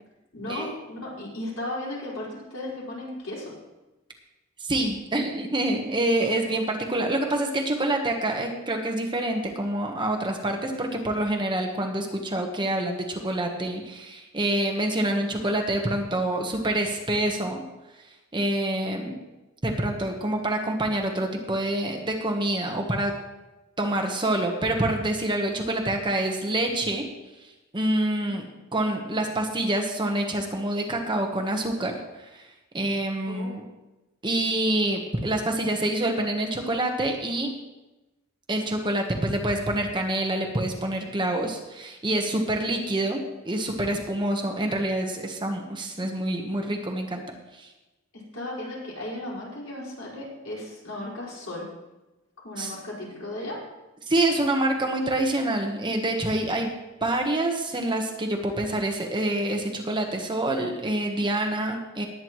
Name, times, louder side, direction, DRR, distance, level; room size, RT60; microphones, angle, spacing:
voice 1, 0.3-3.5 33.3-33.6 48.1-51.7 52.4-53.6, left 1 dB, 65° left, -5 dB, 5.0 m, -35 dB
voice 2, 4.6-17.6 18.3-19.2 19.6-23.1 23.8-27.0 27.7-28.4 28.7-32.0 32.3-32.4 32.7-33.6 34.2-37.5 38.5-47.2 47.5-47.7 52.6-52.7 54.1-56.7 57.0-62.1, right 1 dB, 20° right, 2 dB, 1.2 m, -26 dB
19.0 x 9.1 x 3.1 m, 1.1 s
head